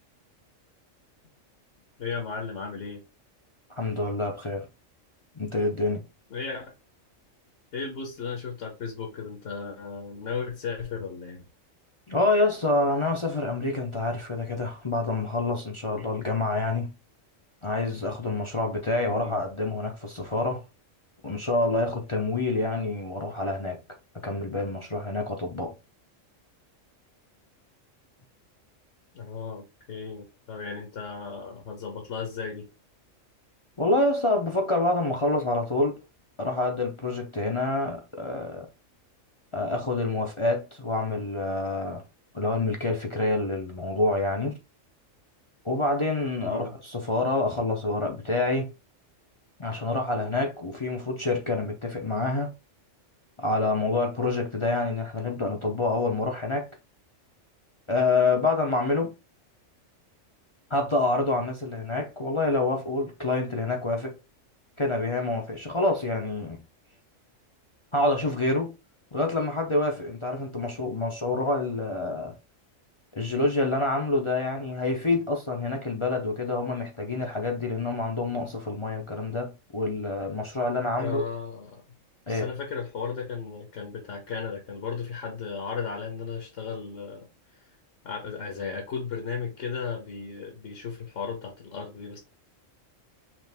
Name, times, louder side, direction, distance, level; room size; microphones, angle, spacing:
voice 1, 2.0-3.0 6.3-6.7 7.7-11.4 19.0-19.4 29.1-32.7 46.4-46.8 80.8-81.8 82.3-87.7 88.0-92.2, left 5 dB, 70° left, 1.4 m, -35 dB
voice 2, 3.8-4.7 5.4-6.0 12.1-16.9 17.6-20.6 21.2-23.8 24.2-25.7 33.8-36.0 36.4-38.7 39.5-42.0 42.3-44.5 45.6-48.7 49.6-52.5 53.4-56.7 57.9-59.2 60.7-64.2 64.8-66.6 67.9-68.7 69.1-72.3 73.1-81.2 82.3-82.4, left 2 dB, 35° left, 0.5 m, -27 dB
6.1 x 2.5 x 3.4 m
omnidirectional pair, 1.4 m